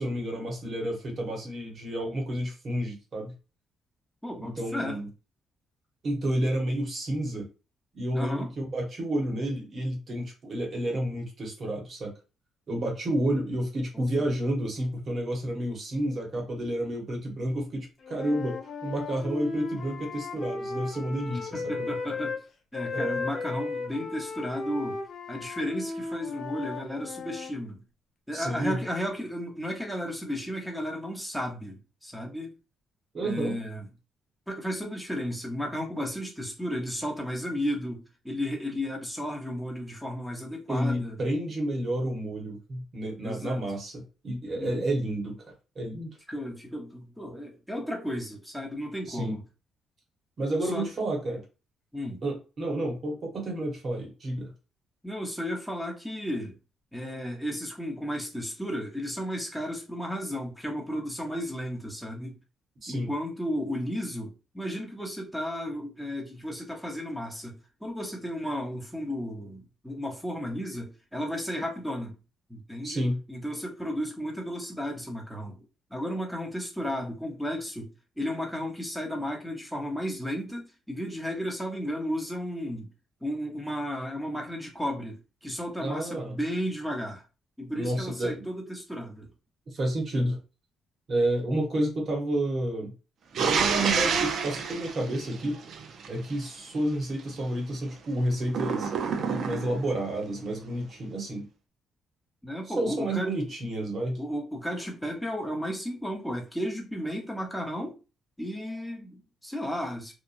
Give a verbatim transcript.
se eu não me engano, a massa dele era feita à base de, de alguma coisa de fungo, sabe? Pô, boto fé. Então, então ele era meio cinza. E eu lembro Aham. que eu bati o olho nele e ele tem, tipo, ele, ele era muito texturado, saca? Eu bati o olho e eu fiquei, tipo, viajando, assim, porque o negócio era meio cinza, a capa dele era meio preto e branco. Eu fiquei, tipo, caramba, o macarrão é preto e branco e é texturado. Isso deve ser uma delícia, sabe? É, cara, o macarrão bem texturado, a diferença que faz no molho, a galera subestima. É, A, a real, que- Sim. a real que não é que a galera subestima, é que a galera não sabe, sabe? Aham. É, fa- faz toda a diferença. O macarrão com bastante textura, ele solta mais amido, ele, ele absorve o molho de forma mais Ele adequada. prende melhor o molho ne- na, na Exato. massa. E é, é lindo, cara. É lindo. Fica, fica, pô, é, é outra coisa, sabe? Não tem como. Sim. Mas Eu agora eu vou te só. falar, cara. hum. Ah, não, não, pode pode terminar de falar aí. Diga. Não, eu só ia falar que é, esses com, com mais textura, eles são mais caros por uma razão, porque é uma produção mais lenta, sabe? Sim. Enquanto o liso, imagina que você tá, é, que que você tá fazendo massa. Quando você tem uma, um fundo, uma forma lisa, ela vai sair rapidona, entende? Sim. Então você produz com muita velocidade seu macarrão. Agora, o macarrão texturado, complexo, ele é um macarrão que sai da máquina de forma mais lenta e, via de regra, salvo engano, usa um, um- uma, é uma máquina de cobre que solta a massa Ah, bem devagar. E por isso que ela nossa, sai toda texturada. faz sentido. É, uma coisa que eu tava. Eu tava, na verdade, que passa pela minha cabeça aqui é que suas receitas favoritas são, tipo, receitas mais elaboradas, mais bonitinhas, assim. Né? Pô, São, são o, o, mais ca- bonitinhas, vai. o, o cacio e pepe é o, é o mais simplão, pô. É queijo, pimenta, macarrão e, sei lá,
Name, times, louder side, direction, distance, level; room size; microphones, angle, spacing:
voice 1, 0.0-3.3 4.4-5.1 6.0-7.5 7.9-12.1 12.7-21.9 22.9-23.3 28.3-28.8 33.1-33.6 40.7-45.4 45.7-46.2 49.1-49.4 50.4-51.4 52.2-54.5 62.8-63.1 72.8-73.2 85.8-86.4 87.7-88.5 89.7-90.4 91.1-92.9 93.3-95.6 96.1-98.9 99.2-101.5 102.7-104.2, right 1 dB, 50° right, 1.2 m, -30 dB
voice 2, 4.2-5.0 8.1-8.5 12.7-12.9 13.9-14.1 21.3-22.4 22.7-25.0 25.3-27.8 28.3-32.5 33.2-33.9 34.5-41.2 43.2-43.7 44.6-44.8 46.3-49.4 50.6-50.9 51.9-52.2 55.0-56.6 56.9-62.4 62.9-72.2 72.5-73.0 73.3-75.6 75.9-82.9 83.2-87.2 87.6-89.3 102.4-103.3 104.2-108.0 108.4-110.1, equal, ahead, 0.9 m, -34 dB
Wind instrument woodwind instrument, 18.0-22.4 22.7-27.5, left 4 dB, 55° left, 0.6 m, -35 dB
sound 1, 93.3-96.1 98.5-99.9, right 6 dB, 65° right, 0.4 m, -28 dB
3.0 x 2.2 x 2.5 m
cardioid pair, 90°, 0 cm